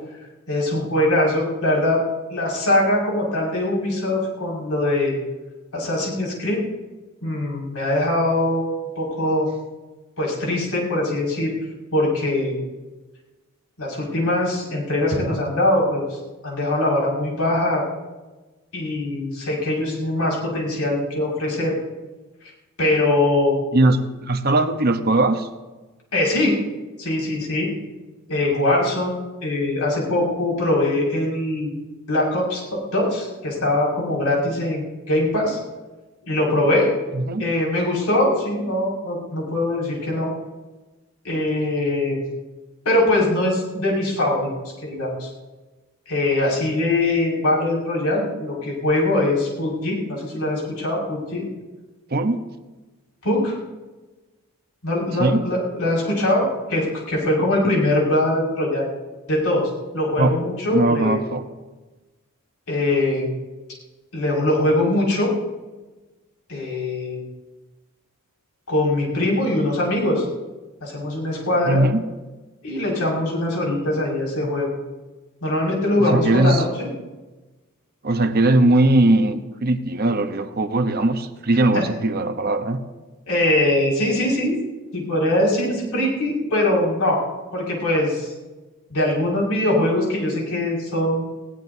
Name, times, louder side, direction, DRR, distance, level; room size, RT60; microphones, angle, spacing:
voice 1, 0.5-2.0 2.3-5.1 5.7-6.6 7.2-8.6 9.0-9.5 10.2-11.5 11.9-12.5 13.8-17.8 18.7-21.7 22.8-23.6 26.1-26.6 27.0-27.7 28.3-29.1 29.4-31.7 32.1-35.6 36.3-36.9 37.4-40.3 41.2-42.2 42.8-44.5 44.8-45.3 46.1-51.4 53.2-53.6 54.8-58.9 59.3-61.2 62.7-63.3 64.1-65.3 66.5-67.2 68.7-70.2 70.8-71.8 72.6-74.7 75.4-76.9 81.7-81.8 83.3-84.6 84.9-87.2 87.5-88.3 88.9-91.2, left 1 dB, 85° left, -4 dB, 5.9 m, -22 dB
voice 2, 23.7-25.5 37.1-37.4 52.1-52.4 55.2-55.4 60.2-60.4 60.7-61.4 71.7-72.0 76.1-76.6 78.0-82.8, right 2 dB, 45° right, 8 dB, 1.0 m, -19 dB
21.5 x 16.5 x 2.8 m, 1.2 s
head